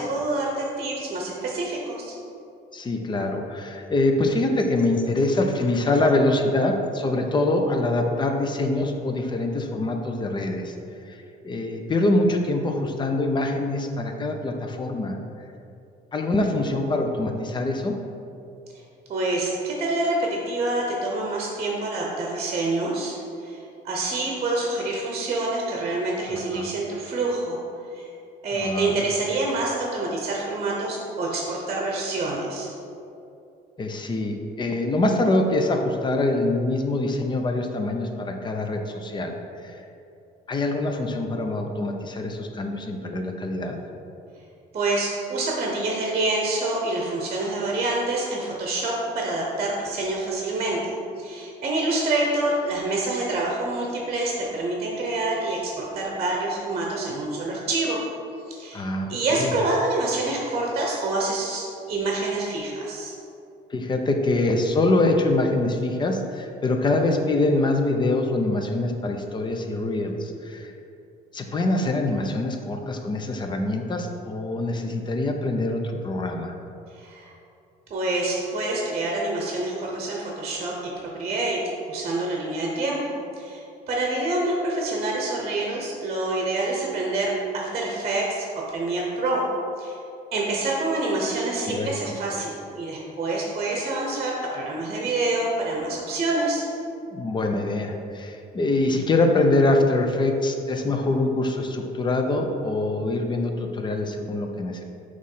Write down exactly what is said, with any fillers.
¿Puedo darte tips más específicos? Sí, claro. Eh, pues fíjate que me interesa optimizar la velocidad, sobre todo al adaptar diseños o diferentes formatos de redes. Eh, pierdo mucho tiempo ajustando imágenes para cada plataforma. ¿Alguna función para automatizar eso? Pues, ¿qué tarea repetitiva te toma más tiempo al adaptar diseños? Así puedo sugerir funciones que realmente Ajá, agilicen tu flujo. Eh, ¿te ajá. interesaría más automatizar formatos o exportar versiones? Eh, sí, eh, lo más tardado que es ajustar el mismo diseño a varios tamaños para cada red social. ¿Hay alguna función para automatizar esos cambios sin perder la calidad? Pues usa plantillas de lienzo y las funciones de variantes en Photoshop para adaptar diseños fácilmente. En Illustrator, las mesas de trabajo múltiples te permiten crear y exportar varios formatos en un solo archivo. Ah, ¿Y has ok. probado animaciones cortas o haces imágenes fijas? Fíjate que solo he hecho imágenes fijas, pero cada vez piden más videos o animaciones para historias y reels. ¿Se pueden hacer animaciones cortas con esas herramientas o necesitaría aprender otro programa? Pues puedes crear animaciones cortas en Photoshop y Procreate usando la línea de tiempo. Para videos más profesionales o reels, lo ideal es aprender After Effects o Premiere Pro. Empezar con animaciones simples es Cierto. fácil y después puedes avanzar a programas de video para más opciones. Buena idea. Y si quiero aprender After Effects, ¿es mejor un curso estructurado o ir viendo tutoriales según lo que necesito?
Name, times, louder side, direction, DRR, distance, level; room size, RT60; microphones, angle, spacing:
voice 1, 0.0-2.1 19.1-23.1 23.4-27.6 27.9-28.1 28.4-32.7 44.7-58.0 58.5-58.8 59.1-63.2 76.9-77.3 77.9-81.6 81.9-89.4 89.8-90.0 90.3-96.7, right 2 dB, 40° right, -2 dB, 1.0 m, -27 dB
voice 2, 2.7-10.7 11.1-11.2 11.4-15.2 16.1-18.0 26.3-26.7 28.5-29.0 33.8-39.8 40.5-43.8 58.7-59.5 63.7-70.7 71.3-76.5 91.7-92.1 97.1-104.8, left 2 dB, 25° left, 4 dB, 0.6 m, -24 dB
6.2 x 3.2 x 5.6 m, 2.7 s
cardioid pair, 110°, 17 cm